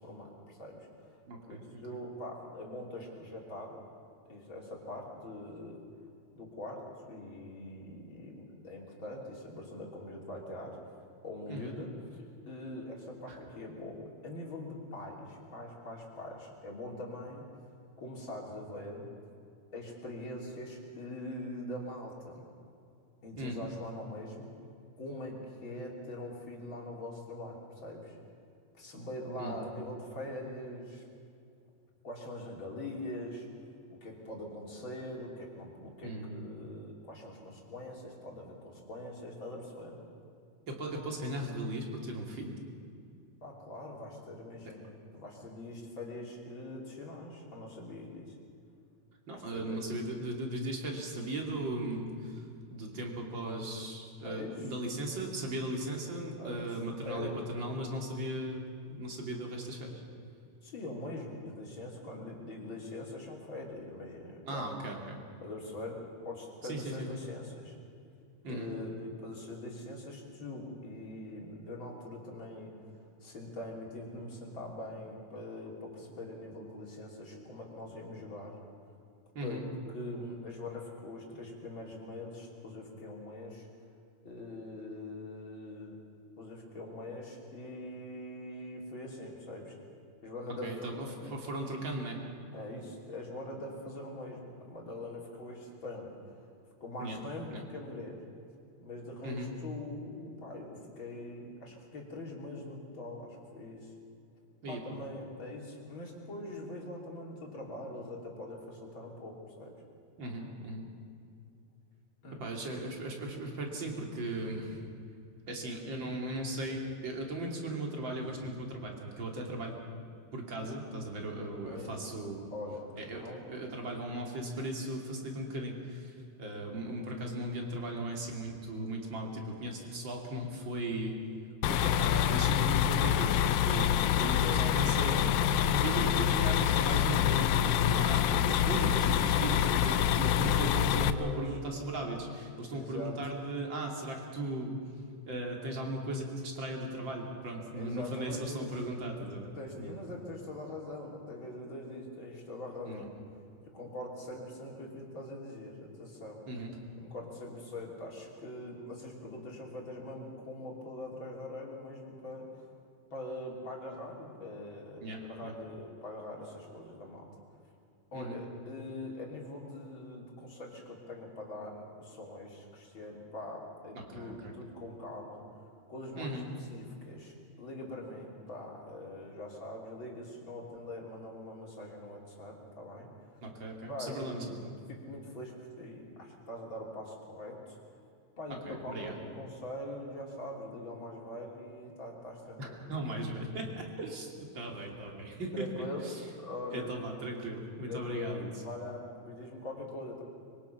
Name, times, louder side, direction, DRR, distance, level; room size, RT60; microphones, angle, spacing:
voice 1, 0.0-3.8 4.3-5.8 6.3-10.8 11.2-17.5 18.0-19.1 19.7-22.4 23.2-24.5 25.0-28.2 28.7-31.0 32.0-33.5 33.9-40.0 43.4-48.4 49.3-49.8 54.2-54.7 56.4-56.7 57.0-57.4 60.6-64.7 65.4-67.8 68.5-78.6 79.4-79.6 79.9-83.7 84.2-86.0 86.4-89.8 90.2-91.1 92.5-96.4 96.8-98.2 98.8-103.9 104.7-109.8 112.2-112.5 121.6-122.0 122.5-123.5 134.4-134.7 141.2-141.6 142.6-143.2 147.7-148.8 149.5-153.1 153.7-156.4 157.0-162.7 163.1-165.0 165.3-167.3 168.1-175.4 175.9-183.1 183.9-184.5 184.9-187.8 188.4-192.7 195.5-196.9 197.8-200.2, left 1 dB, 35° left, -1 dB, 3.5 m, -43 dB
voice 2, 1.3-1.8 11.5-11.7 13.3-13.4 23.4-23.6 29.4-29.6 36.0-36.4 40.7-42.6 49.3-58.6 58.9-60.0 64.4-65.2 66.7-67.2 68.4-68.7 79.3-79.6 90.6-92.2 97.0-97.2 97.5-97.6 99.2-99.5 104.6-105.0 110.2-110.9 112.4-114.8 115.5-119.8 120.3-122.5 123.0-131.1 131.7-133.9 134.2-144.8 145.3-149.9 152.8-153.0 156.5-156.7 165.0-165.5 168.1-168.4 173.9-174.5 176.1-176.5 183.4-184.7 188.6-189.2 192.6-196.2 196.7-198.5, right 1 dB, 35° right, 1 dB, 3.1 m, -37 dB
sound 1, 131.6-141.1, left 10 dB, 75° left, 2.2 m, -26 dB
25.0 x 23.5 x 5.9 m, 2.5 s
omnidirectional pair, 4.4 m